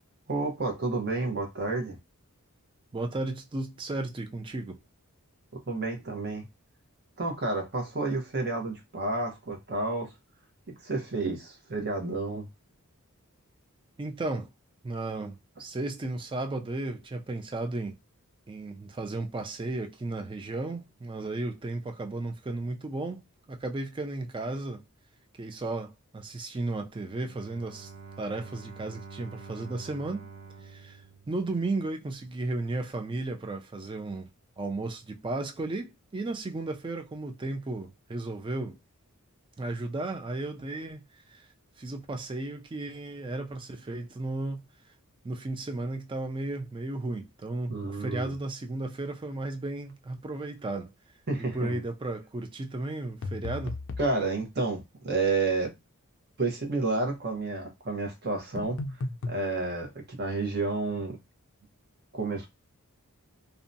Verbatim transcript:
Opa, tudo bem? Boa tarde. Boa tarde, tudo certo e contigo? Tudo bem também. Então, cara, passou aí o feriado de Páscoa e tal. O que que você fez? Feriadão. Então, na sexta e no sábado eu tinha pensado em, em fazer um passeio aqui na região, mas aí o tempo acabou não ficando muito bom. Acabei ficando em casa, fiquei só assistindo a T V, fazendo as tarefas de casa que tinha para fazer da semana. No domingo aí consegui reunir a família para fazer um almoço de Páscoa ali. E na segunda-feira, como o tempo resolveu ajudar, aí eu dei fiz o passeio que era para ser feito no, no fim de semana que estava meio, meio ruim. Então, o feriado Hum. da segunda-feira foi mais bem aproveitado. E por aí deu para curtir também o feriado? Cara, então, é, foi similar com a minha, com a minha situação. É, aqui na região começou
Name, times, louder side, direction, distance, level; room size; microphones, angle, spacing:
voice 1, 0.3-2.0 5.7-6.4 7.2-10.1 10.8-12.5 47.7-48.3 51.3-51.8 54.0-55.7 56.4-61.2 62.1-62.5, right 3 dB, 45° right, 0.9 m, -30 dB
voice 2, 2.9-4.8 14.0-14.5 14.8-18.0 18.5-23.2 23.5-24.8 25.4-27.9 28.2-30.3 30.6-34.3 34.6-38.8 39.6-41.0 41.3-41.5 41.8-44.6 45.2-50.9 51.5-53.8, right 2 dB, 20° right, 0.4 m, -34 dB
Bowed string instrument, 27.2-32.0, right 5 dB, 85° right, 0.6 m, -47 dB
sound 1, 53.2-54.1 58.6-59.4, left 2 dB, 55° left, 0.4 m, -35 dB
2.6 x 2.2 x 2.6 m
head